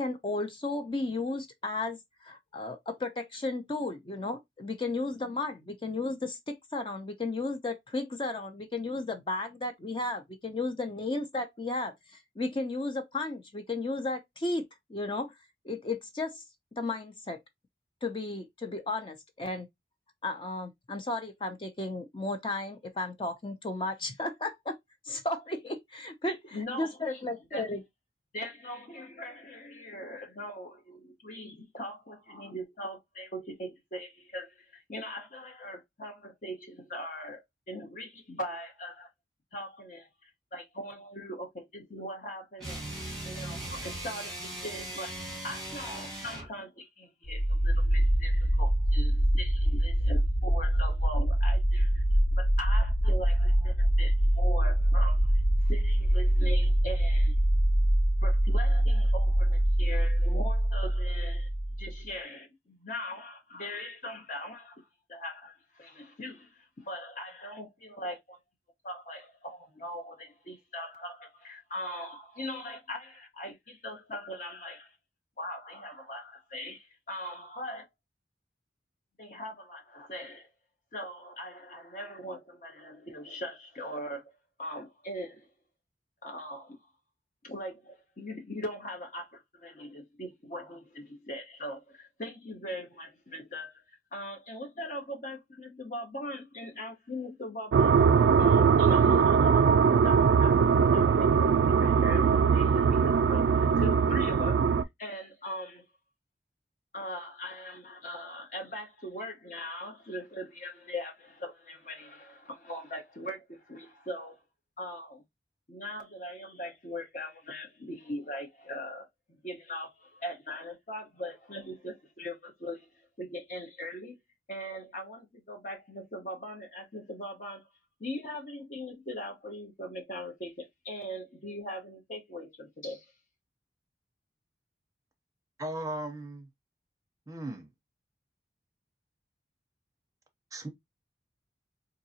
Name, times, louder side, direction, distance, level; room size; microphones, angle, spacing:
voice 1, 0.0-15.3 15.6-16.4 16.8-17.4 18.0-19.7 20.2-24.8 25.1-27.8, left 2 dB, 30° left, 0.5 m, -34 dB
voice 2, 26.5-27.6 28.3-37.4 37.7-39.1 39.5-42.8 43.2-45.1 45.4-52.0 52.3-55.3 55.6-57.3 58.2-61.5 61.8-64.8 65.1-68.4 68.8-74.9 75.4-77.9 79.2-80.5 80.9-84.3 84.6-85.5 86.2-86.8 87.4-93.8 94.1-98.0 98.4-104.6 105.0-105.8 106.9-114.4 114.8-115.2 115.7-122.9 123.2-124.1 124.5-127.7 128.0-133.0, left 1 dB, 45° left, 1.1 m, -40 dB
sound 1, 42.6-46.6, right 1 dB, 5° left, 1.3 m, -39 dB
sound 2, 47.3-62.0, right 1 dB, 85° left, 0.7 m, -24 dB
sound 3, 97.7-104.8, right 6 dB, 80° right, 0.3 m, -22 dB
voice 3, 135.6-136.5 137.3-137.7 140.5-140.7, right 1 dB, 20° right, 0.7 m, -37 dB
3.8 x 2.7 x 2.7 m
head